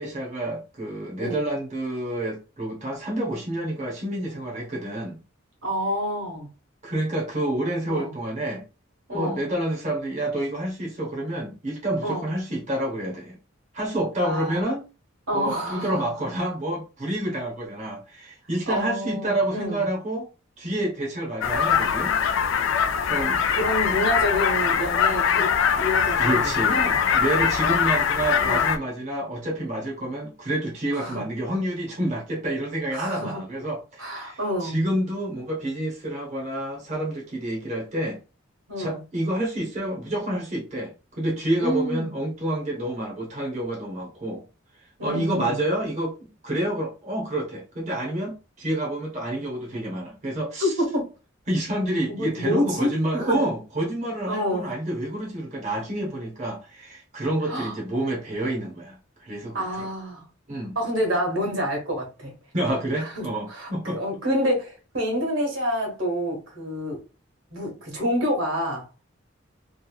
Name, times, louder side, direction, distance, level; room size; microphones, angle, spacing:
voice 1, 0.0-5.2 6.8-8.6 9.1-13.4 13.7-14.8 15.3-20.3 20.6-22.2 23.1-23.4 26.2-38.2 38.8-44.4 45.0-50.7 51.5-59.9 60.5-60.8 62.5-64.0, right 1 dB, 35° right, 0.7 m, -28 dB
voice 2, 5.6-6.5 7.9-8.1 9.1-9.4 12.0-12.2 14.2-14.6 15.3-16.0 18.7-19.8 23.0-27.0 28.4-28.7 30.9-31.2 32.9-33.4 34.0-34.7 38.7-39.0 41.6-42.1 45.0-45.6 50.6-51.1 52.1-53.4 54.3-54.7 57.5-57.7 59.5-60.2 60.7-62.3 63.0-67.0 67.5-68.8, equal, 80° right, 1.3 m, -28 dB
sound 1, 21.4-28.8, left 7 dB, 65° left, 0.4 m, -22 dB
2.9 x 2.5 x 2.2 m
head